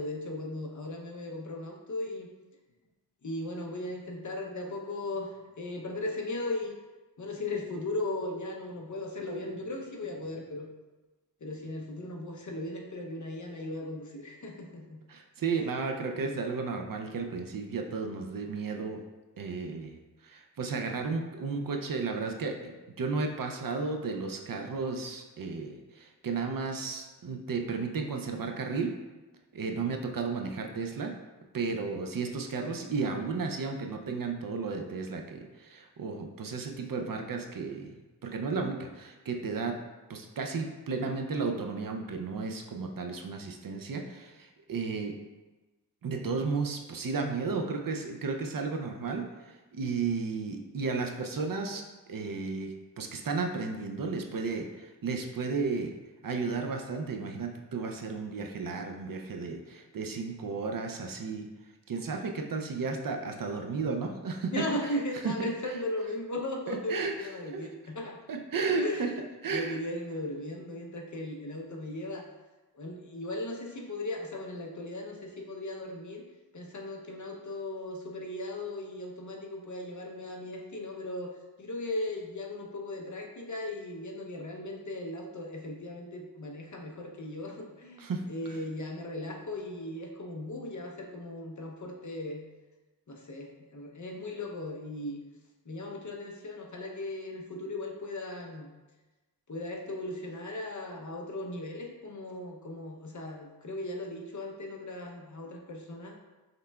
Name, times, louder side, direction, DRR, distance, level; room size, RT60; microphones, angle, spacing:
voice 1, 0.0-2.3 3.2-6.7 7.2-10.7 11.4-15.0 64.5-68.2 68.7-69.2 69.5-72.3 72.7-76.2 76.5-81.3 81.6-92.4 93.1-95.2 95.7-98.7 99.5-106.2, left 1 dB, 45° left, 0 dB, 0.7 m, -37 dB
voice 2, 15.1-19.0 19.4-20.0 20.2-22.7 23.0-28.9 29.5-31.1 31.5-37.9 38.2-39.8 40.1-45.2 46.0-51.8 52.1-55.9 56.2-61.5 61.9-64.9 65.2-65.5 66.7-67.7 68.3-69.1 69.4-69.8 88.0-88.6, right 4 dB, 55° right, 3 dB, 0.5 m, -33 dB
5.7 x 3.3 x 2.2 m, 1.2 s
wide cardioid pair, 110°, 42 cm